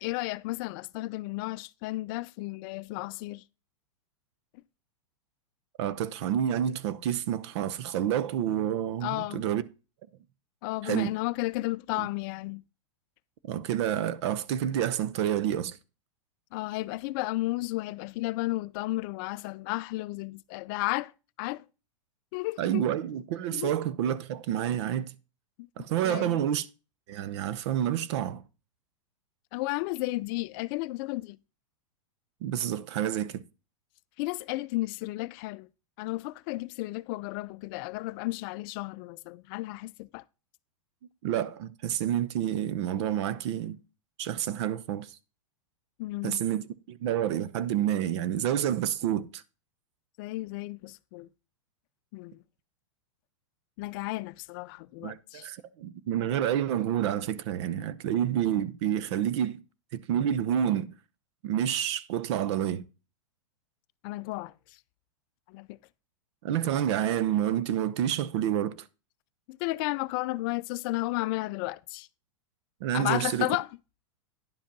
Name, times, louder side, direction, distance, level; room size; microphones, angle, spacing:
voice 1, 0.0-3.4 9.0-9.4 10.6-12.6 16.5-21.1 21.4-21.7 22.3-22.8 23.5-23.7 25.8-26.4 29.5-31.4 34.2-35.7 36.0-40.2 46.0-46.4 50.2-51.3 52.1-52.4 53.8-55.5 64.0-64.5 65.5-65.8 69.5-72.1 72.9-73.7, left 20 dB, 40° left, 0.4 m, -33 dB
voice 2, 5.8-9.6 10.8-11.1 11.9-12.1 13.4-15.8 22.6-25.1 25.8-26.7 27.1-28.4 32.4-33.4 41.2-43.8 44.2-45.2 46.2-49.4 55.0-59.6 59.9-61.0 61.4-62.9 66.4-68.9 72.8-73.6, right 10 dB, 55° right, 0.7 m, -29 dB
10.5 x 5.1 x 5.2 m
hypercardioid pair, 140°, 17 cm